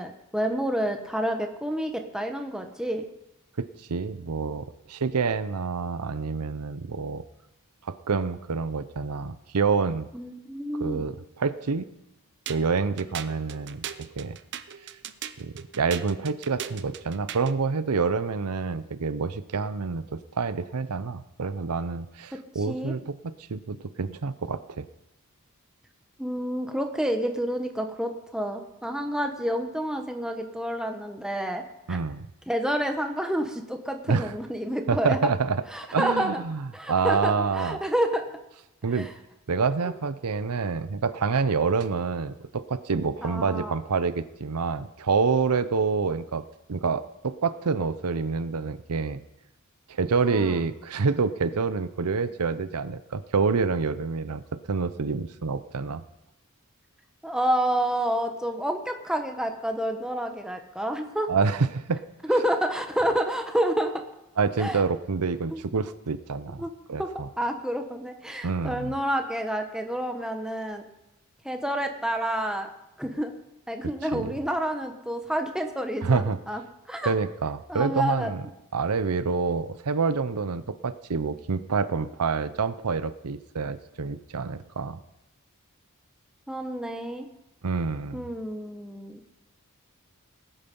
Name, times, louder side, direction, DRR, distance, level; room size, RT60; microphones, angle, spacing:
voice 1, 0.0-3.1 10.1-11.0 22.3-22.9 26.2-31.6 31.9-32.0 32.5-35.2 35.7-36.4 36.7-38.2 38.8-39.1 43.2-43.7 50.2-50.6 57.2-61.3 62.2-63.9 64.6-64.8 65.5-65.6 66.6-66.7 67.0-67.1 67.4-70.8 71.4-72.7 73.0-73.3 73.7-76.6 76.9-77.1 77.7-78.3 86.5-87.3 88.1-89.2, right 1 dB, 5° right, 4 dB, 1.2 m, -29 dB
voice 2, 3.6-7.2 7.9-10.1 10.8-11.9 12.5-13.8 14.2-14.4 15.4-23.1 23.5-24.8 31.9-32.3 34.1-34.3 34.9-35.6 35.9-37.8 38.8-39.1 39.5-46.4 46.7-49.2 49.9-54.4 54.7-56.0 61.3-62.0 64.4-66.6 66.9-67.3 68.4-68.9 74.1-74.3 76.0-76.4 77.0-78.4 78.7-85.0 87.6-88.2, right 5 dB, 85° right, 13 dB, 0.7 m, -27 dB
sound 1, 12.5-17.6, right 9 dB, 50° right, 0.7 m, -39 dB
19.5 x 9.0 x 5.4 m, 0.90 s
head